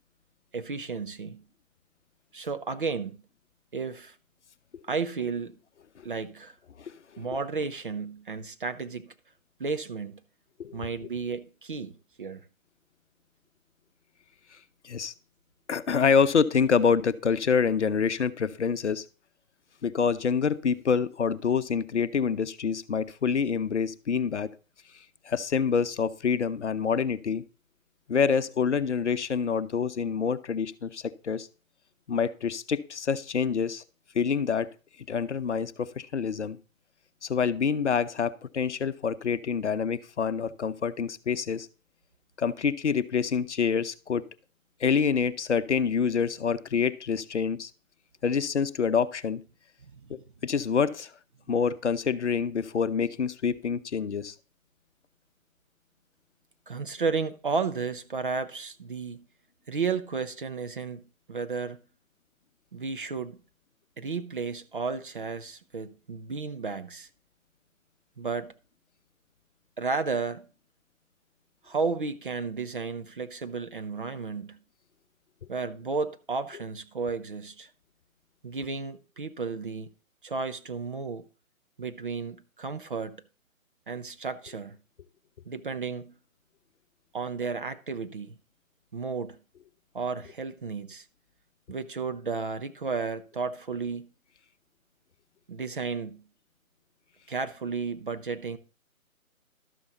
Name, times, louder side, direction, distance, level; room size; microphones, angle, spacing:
voice 1, 0.5-1.4 2.3-3.2 3.7-4.2 4.9-5.6 6.0-6.5 7.2-9.1 9.6-10.2 10.7-12.4 50.1-50.2 56.7-59.2 59.7-61.0 61.3-61.8 62.7-63.4 64.0-67.1 68.2-68.5 69.8-70.4 71.6-74.6 75.5-77.7 78.4-79.9 80.2-81.2 81.8-83.2 83.9-84.8 85.5-86.2 87.1-88.4 88.9-89.4 89.9-91.1 91.7-94.1 95.5-96.2 97.3-98.6, right 4 dB, 40° right, 0.6 m, -33 dB
voice 2, 15.7-19.0 19.8-24.5 25.3-27.4 28.1-31.5 32.1-33.8 34.1-34.7 35.1-36.6 37.2-41.7 42.4-44.2 44.8-47.7 48.2-49.4 50.1-51.1 51.5-54.3, left 6 dB, 55° left, 0.8 m, -26 dB
12.5 x 7.1 x 4.0 m
figure-of-eight pair, 150°, 42 cm